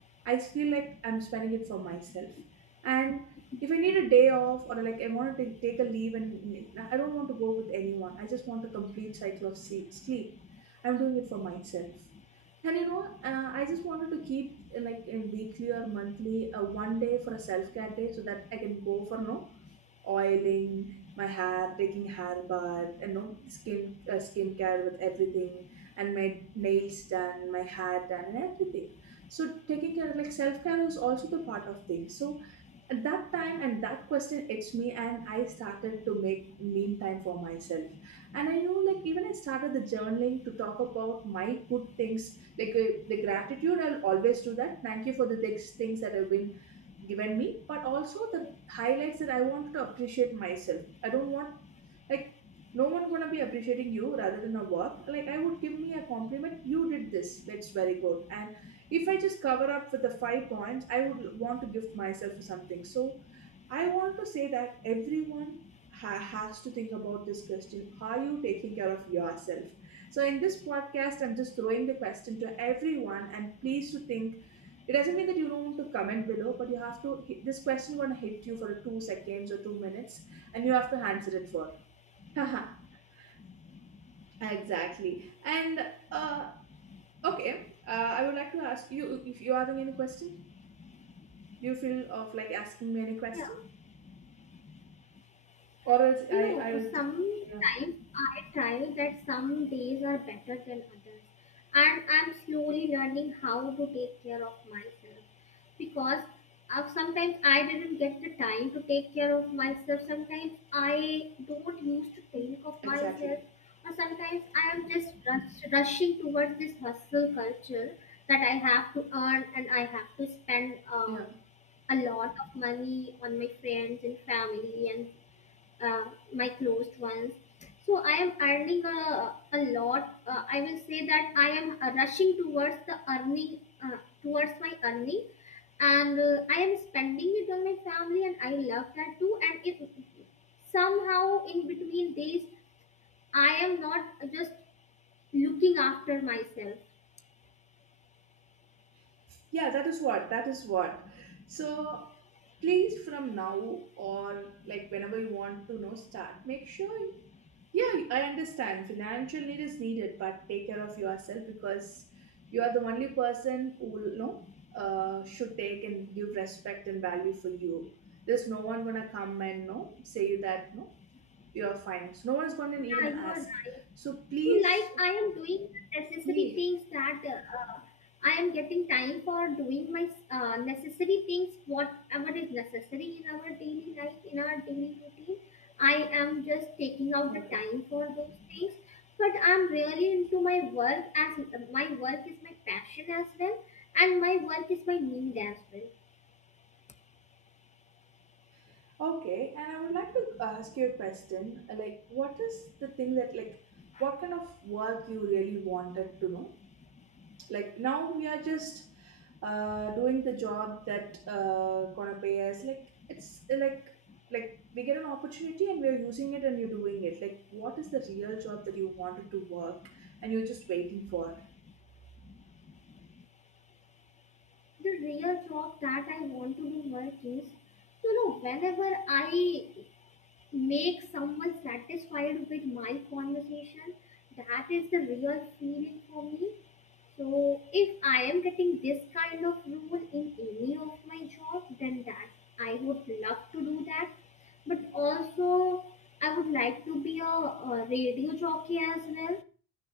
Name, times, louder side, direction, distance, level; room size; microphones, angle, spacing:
voice 1, 0.3-2.3 2.8-3.3 3.6-10.3 10.7-11.9 12.6-19.5 20.0-32.6 32.9-46.8 47.0-51.6 52.1-52.3 52.7-65.6 65.9-74.3 74.9-81.7 82.4-82.8 83.2-83.4 84.4-86.6 87.2-90.4 91.6-93.6 95.9-96.9 97.4-97.6 112.3-112.5 112.8-113.3 121.1-121.3 149.5-152.2 152.6-157.2 157.7-162.0 162.5-164.4 164.7-168.0 168.3-170.9 171.5-173.4 174.0-174.8 176.2-176.6 187.3-187.6 199.0-203.6 204.0-206.5 207.5-213.8 214.3-221.4, right 7 dB, 45° right, 1.9 m, -33 dB
voice 2, 96.3-100.8 101.7-104.8 105.8-106.2 106.7-113.4 113.8-117.9 118.3-121.2 121.9-125.1 125.8-127.3 127.9-134.0 134.2-135.2 135.8-139.9 140.7-142.5 143.3-144.5 145.3-146.8 172.9-173.8 174.4-175.7 175.9-177.8 178.2-182.6 182.9-185.0 185.3-185.4 185.8-188.7 189.2-193.6 193.9-195.9 224.8-227.5 228.0-229.6 230.5-233.9 234.5-236.5 237.2-242.3 242.6-244.1 244.7-245.9 246.2-249.4, left 5 dB, 20° left, 1.3 m, -31 dB
13.5 x 6.6 x 7.7 m
cardioid pair, 145°, 34 cm